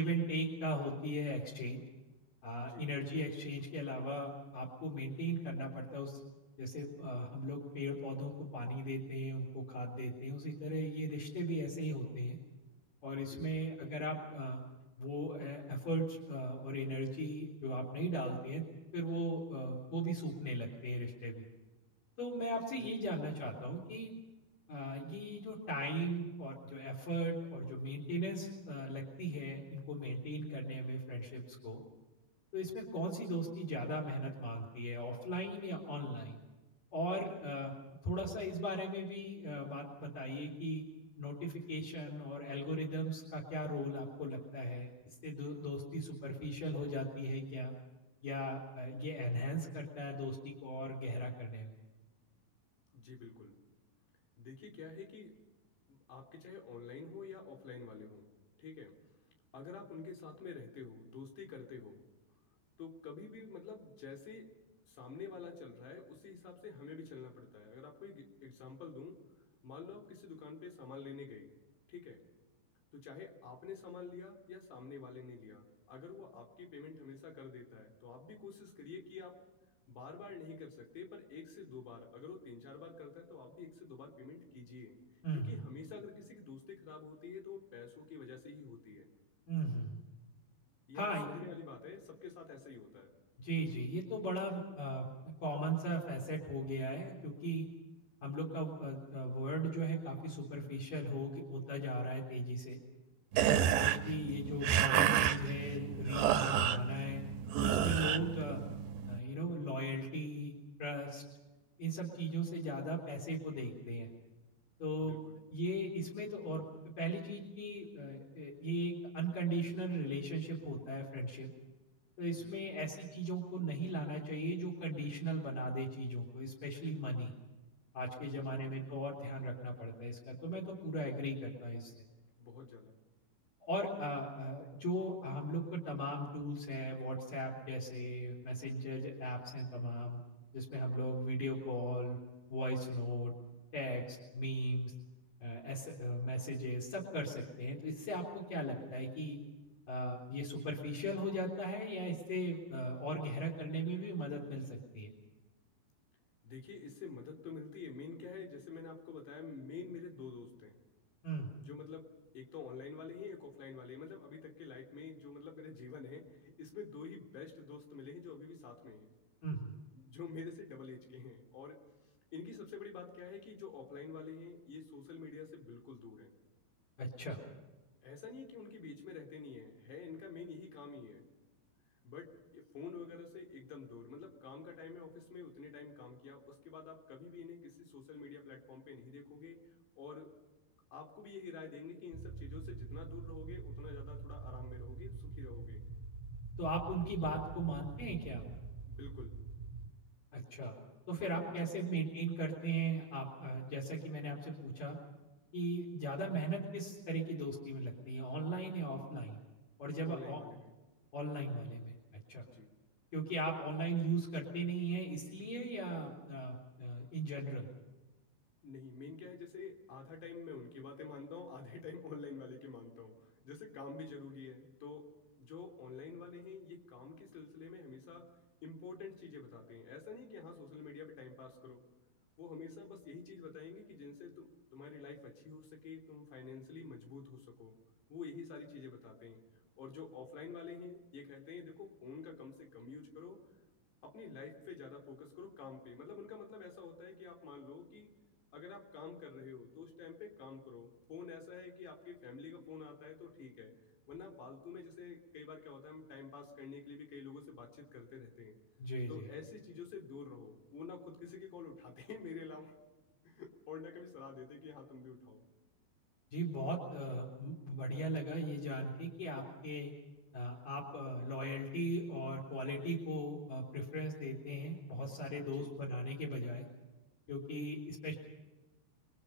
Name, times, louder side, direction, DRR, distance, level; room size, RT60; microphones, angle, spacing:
voice 1, 0.0-1.8 2.4-6.2 6.6-12.4 13.0-14.6 15.0-18.6 18.9-21.4 22.2-24.1 24.7-31.8 32.5-36.4 36.9-37.7 38.0-40.8 41.2-44.9 45.2-47.7 48.2-51.7 85.2-85.6 89.5-90.0 90.9-91.3 93.4-95.1 95.4-97.7 98.2-102.8 103.4-107.2 107.6-108.6 109.0-110.5 110.8-111.2 111.8-114.1 114.8-115.2 115.5-121.5 122.2-127.3 127.9-131.9 133.7-140.2 140.5-142.2 142.5-143.3 143.7-144.9 145.4-149.4 149.9-155.1 161.2-161.5 169.4-169.7 177.0-177.4 196.6-198.4 200.3-200.7 201.1-205.0 205.5-209.4 209.8-210.4 211.1-211.9 212.3-212.4 213.1-217.7 258.8-259.2 266.3-269.9 270.3-276.6 277.3-278.2, right 1 dB, 55° left, -3 dB, 5.1 m, -38 dB
voice 2, 13.1-13.7 22.8-23.1 52.9-53.6 54.4-55.3 55.9-58.3 58.6-59.0 59.5-62.0 62.8-64.5 64.9-69.2 69.6-71.5 71.9-72.2 72.9-79.4 79.9-85.0 85.3-89.1 90.9-93.1 103.5-103.8 115.0-115.4 122.4-122.7 128.2-128.7 132.4-133.0 156.4-160.8 161.6-162.1 162.4-169.1 170.0-171.8 172.3-176.3 178.0-181.2 182.1-189.6 190.0-190.3 190.9-195.8 198.9-199.4 201.6-201.9 210.1-210.7 212.5-212.7 218.6-225.1 225.4-228.3 228.6-231.8 232.4-237.7 238.1-239.4 239.8-243.4 244.0-248.1 248.5-253.7 254.1-258.6 259.1-262.7 263.3-265.4 275.4-275.7, left 5 dB, 85° left, 3 dB, 5.4 m, -49 dB
sound 1, 103.3-109.2, right 10 dB, 90° right, 3.3 m, -31 dB
sound 2, 192.1-199.9, right 4 dB, 45° right, 1.1 m, -45 dB
29.5 x 22.5 x 5.7 m, 1.1 s
omnidirectional pair, 4.8 m